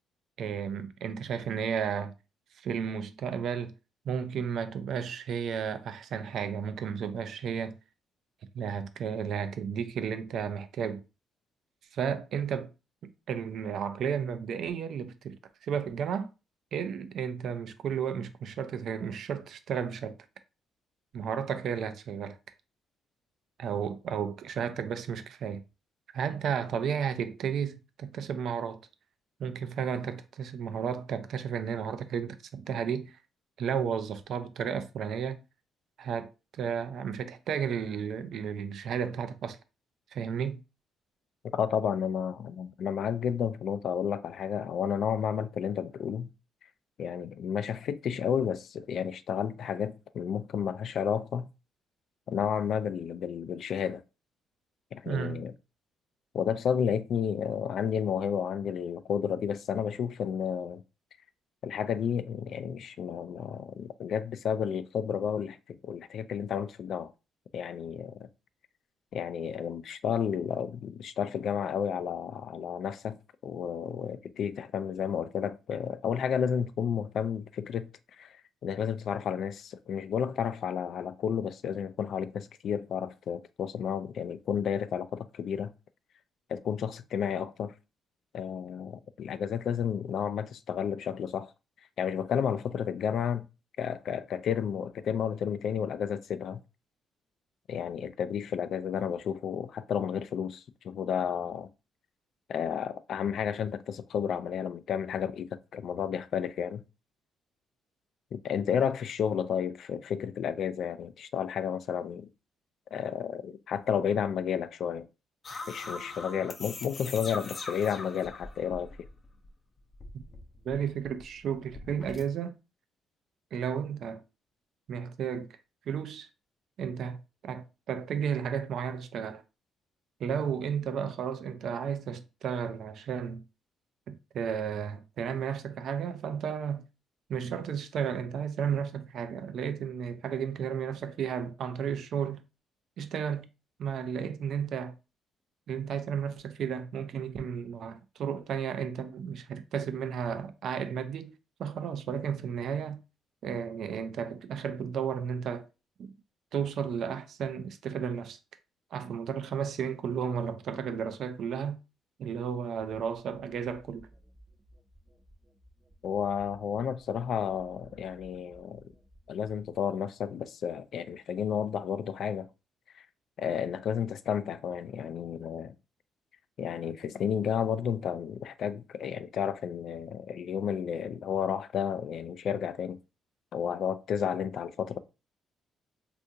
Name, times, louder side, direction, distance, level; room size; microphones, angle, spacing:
voice 1, 0.4-2.1 2.6-3.7 4.1-7.8 8.5-11.0 11.9-12.7 13.3-15.4 15.6-16.3 16.7-20.2 21.1-22.4 23.6-25.6 26.1-28.8 29.4-33.2 33.6-35.4 36.0-39.6 40.1-40.6 55.1-55.4 120.1-120.2 120.7-122.5 123.5-124.2 124.9-125.5 125.9-126.3 126.8-129.4 130.2-133.4 134.1-136.8 137.3-142.4 143.0-143.5 143.8-144.9 145.7-151.3 151.6-153.0 153.4-155.7 156.0-156.1 156.5-158.4 158.9-161.8 162.2-164.1, right 7 dB, 70° right, 0.4 m, -33 dB
voice 2, 41.4-46.3 47.0-51.5 52.3-54.0 54.9-55.5 56.3-60.8 61.6-67.1 67.5-68.3 69.1-73.2 73.4-77.9 78.2-85.7 86.5-87.7 88.3-91.5 92.0-93.5 93.8-96.6 97.7-101.7 102.5-106.8 108.3-112.3 112.9-115.1 115.7-118.9 166.0-168.9 169.3-172.5 172.9-173.0 173.4-175.7 176.6-183.0 183.5-185.0, left 8 dB, 65° left, 0.3 m, -32 dB
sound 1, 115.4-119.5 119.8-122.2, left 3 dB, 40° left, 0.6 m, -42 dB
sound 2, 163.4-170.4, right 1 dB, 15° right, 0.6 m, -59 dB
3.4 x 2.5 x 2.7 m
cardioid pair, 90°, 0 cm